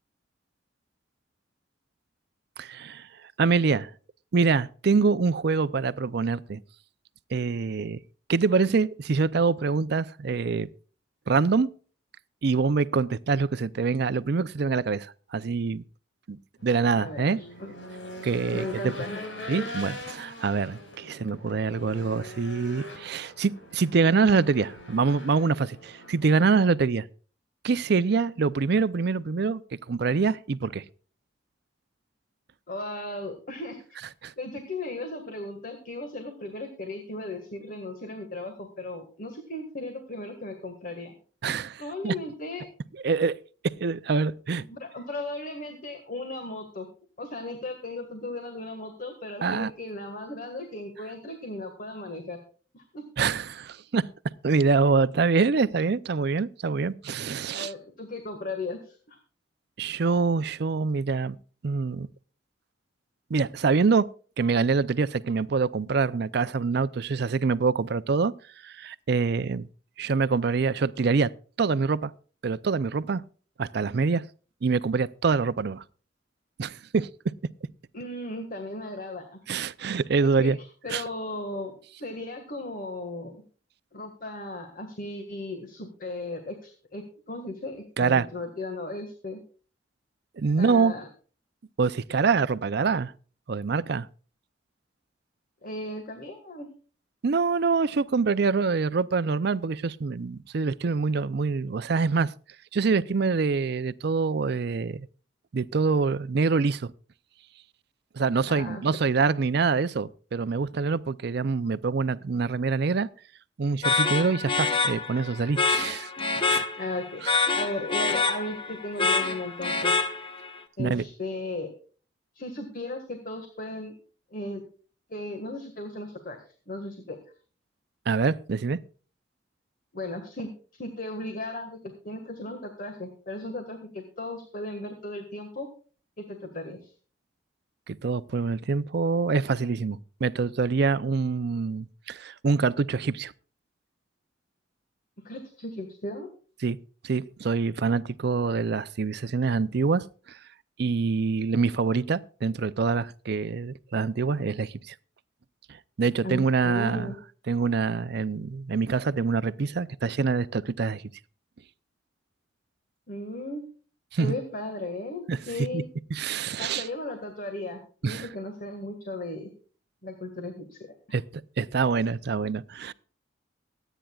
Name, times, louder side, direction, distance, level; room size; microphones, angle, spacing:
voice 1, 2.6-3.1 3.4-3.9 4.3-6.6 7.3-8.0 8.3-10.7 11.3-11.7 12.4-15.8 16.3-16.4 16.6-17.4 18.2-18.9 19.5-27.1 27.6-29.6 29.9-30.8 34.2-34.3 41.4-42.1 43.0-43.3 43.8-44.6 49.4-49.7 53.2-54.1 54.4-57.7 59.8-61.4 61.6-62.1 63.3-64.1 64.4-68.3 68.6-69.7 70.0-71.3 71.6-72.1 72.4-73.2 73.6-74.2 74.6-75.8 76.6-77.1 79.5-80.6 80.9-81.0 88.0-88.3 90.4-90.9 91.8-93.1 93.5-94.1 97.2-102.3 102.7-105.1 105.5-106.9 108.1-113.1 113.6-116.1 116.5-116.7 120.8-121.0 128.1-128.8 137.9-143.3 146.6-146.8 147.0-150.4 150.8-154.9 156.0-157.1 157.5-161.0 164.1-164.3 165.3-165.8 166.1-166.9 168.0-168.3 171.1-171.2 171.6-172.9, right 4 dB, 60° right, 0.5 m, -25 dB
Race car auto racing / Engine, 16.6-26.7, left 1 dB, 85° left, 4.9 m, -42 dB
voice 2, 16.9-17.7 18.5-19.2 32.7-34.0 34.4-41.1 41.8-42.7 44.6-46.9 47.2-52.4 52.7-53.0 57.5-59.2 77.9-79.4 80.2-80.5 80.8-83.4 83.9-89.4 90.6-91.1 95.6-96.7 108.5-108.8 116.8-117.3 117.5-119.9 120.8-121.7 122.3-123.9 124.3-124.6 125.1-127.2 129.9-135.7 136.2-136.9 145.2-146.3 156.2-157.2 163.1-163.6 164.2-165.9 166.6-169.5 170.0-170.9, left 2 dB, 50° left, 1.7 m, -36 dB
sound 1, 113.8-120.6, left 4 dB, 30° left, 1.2 m, -26 dB
23.5 x 9.1 x 2.4 m
head